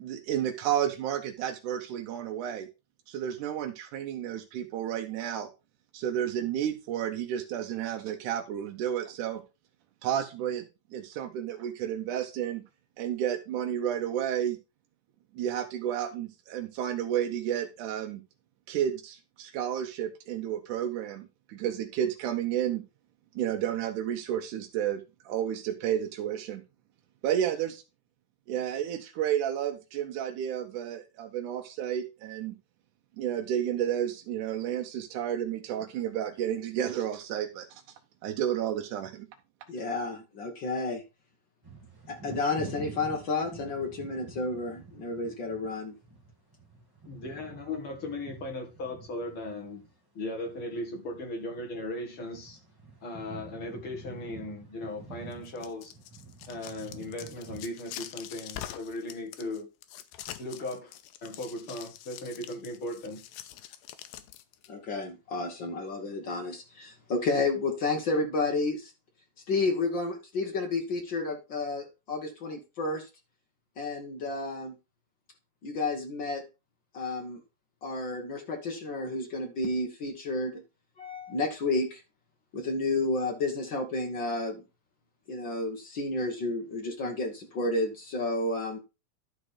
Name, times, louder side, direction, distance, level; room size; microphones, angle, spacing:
voice 1, 0.0-2.7 3.1-5.5 5.9-9.4 10.0-12.6 13.0-14.6 15.3-18.2 18.7-22.8 23.4-26.6 27.2-27.8 28.5-32.5 33.2-37.8 38.2-39.3, right 10 dB, 70° right, 2.1 m, -31 dB
voice 2, 39.7-41.0 42.1-45.9 64.7-68.9 69.5-73.1 73.8-74.7 75.6-76.4 76.9-77.4 77.8-80.6 81.0-82.0 82.5-84.6 85.3-88.8, left 3 dB, 65° left, 1.1 m, -31 dB
sound 1, 41.6-49.9 50.2-57.6, right 3 dB, 15° right, 0.8 m, -48 dB
voice 3, 47.1-49.8 50.1-52.6 53.0-55.9 56.5-59.7 60.4-60.9 61.2-63.2, left 2 dB, 45° left, 2.2 m, -37 dB
sound 2, 55.3-64.7, left 12 dB, 85° left, 2.5 m, -44 dB
12.0 x 4.2 x 5.0 m
omnidirectional pair, 4.0 m